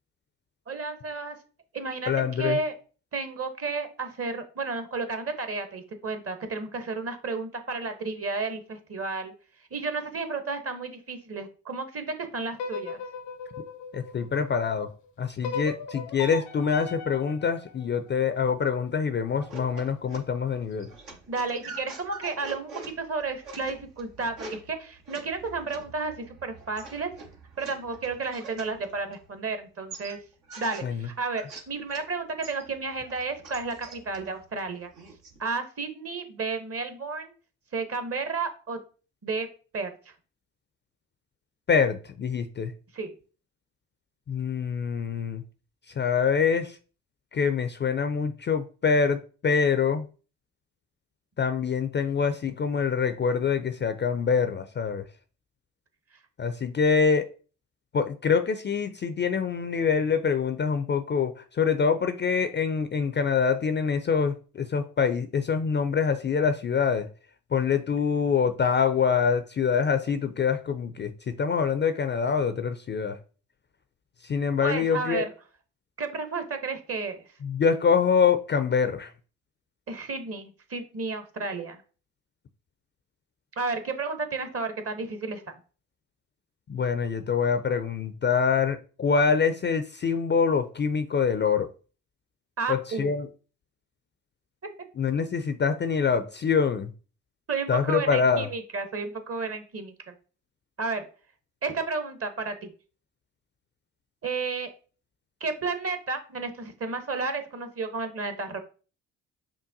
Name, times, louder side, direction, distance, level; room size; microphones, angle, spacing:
voice 1, 0.7-1.4 1.7-2.1 2.4-2.7 3.1-9.3 9.7-13.0 21.3-27.1 27.6-30.2 30.6-34.9 35.4-37.3 37.7-38.8 39.2-39.5 39.7-39.9 42.9-43.1 74.6-75.3 76.0-77.2 79.9-81.8 83.6-85.5 92.6-93.1 97.5-100.1 100.8-101.0 101.6-102.7 104.2-104.7 105.4-108.6, right 4 dB, 35° right, 0.9 m, -32 dB
voice 2, 2.1-2.6 13.9-14.9 15.2-20.9 30.8-31.1 41.7-42.7 44.3-45.4 46.0-46.8 47.3-50.1 51.4-55.1 56.4-57.3 57.9-67.1 67.5-73.2 74.2-75.2 77.4-79.1 86.7-91.7 92.7-93.3 95.0-96.9 97.7-98.5, left 6 dB, 30° left, 0.4 m, -25 dB
sound 1, 12.5-14.7 15.4-18.6, left 5 dB, 80° left, 0.6 m, -38 dB
sound 2, 19.3-29.5 29.9-32.1 32.4-35.4, right 3 dB, 80° right, 1.0 m, -45 dB
5.8 x 2.2 x 2.6 m
hypercardioid pair, 40°, 39 cm